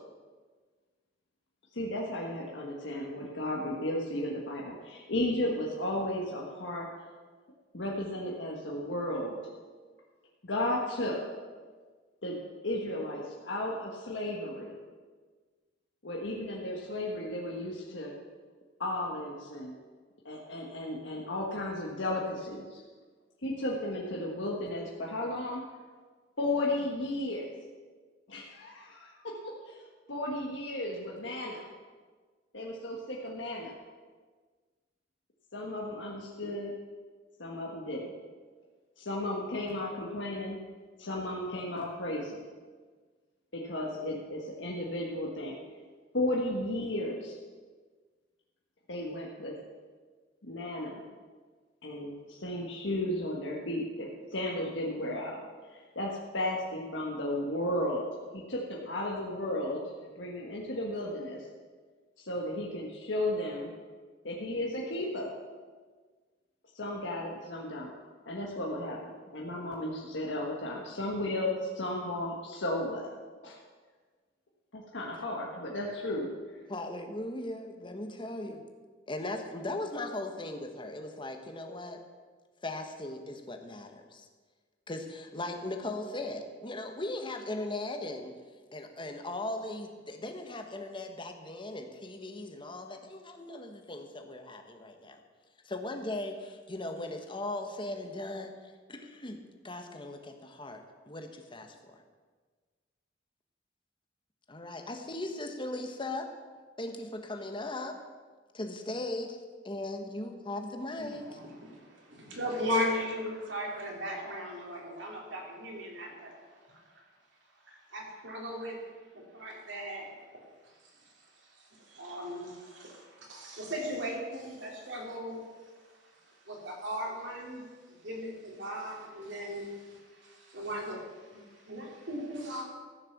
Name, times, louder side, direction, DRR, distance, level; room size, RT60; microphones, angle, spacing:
voice 1, 1.7-6.9 7.7-9.4 10.4-11.3 12.2-12.4 12.6-14.8 16.0-18.1 18.8-19.7 20.2-22.8 23.4-25.6 26.4-27.5 28.3-29.8 30.1-31.7 32.5-33.7 35.5-36.7 37.4-38.1 39.0-40.6 41.0-42.4 43.5-45.5 46.1-47.4 48.9-49.5 50.4-51.0 51.8-55.4 55.7-58.1 58.3-59.8 60.2-61.4 62.2-63.7 64.2-65.3 66.7-67.9 68.2-73.1 73.4-73.6 74.7-76.6, left 1 dB, 75° left, -2 dB, 1.5 m, -34 dB
voice 2, 76.7-78.6 79.1-82.0 82.6-84.3 84.9-88.3 88.7-95.2 95.6-98.5 98.9-102.0 104.5-106.3 106.8-108.0 108.5-109.4 109.6-111.4, left 2 dB, 25° left, 5 dB, 1.2 m, -38 dB
voice 3, 111.1-116.3 117.9-118.8 119.1-120.4 120.6-120.7 121.6-125.4 126.4-127.6 128.0-132.6, equal, 75° right, -1 dB, 3.2 m, -37 dB
14.5 x 6.7 x 7.2 m, 1.5 s
head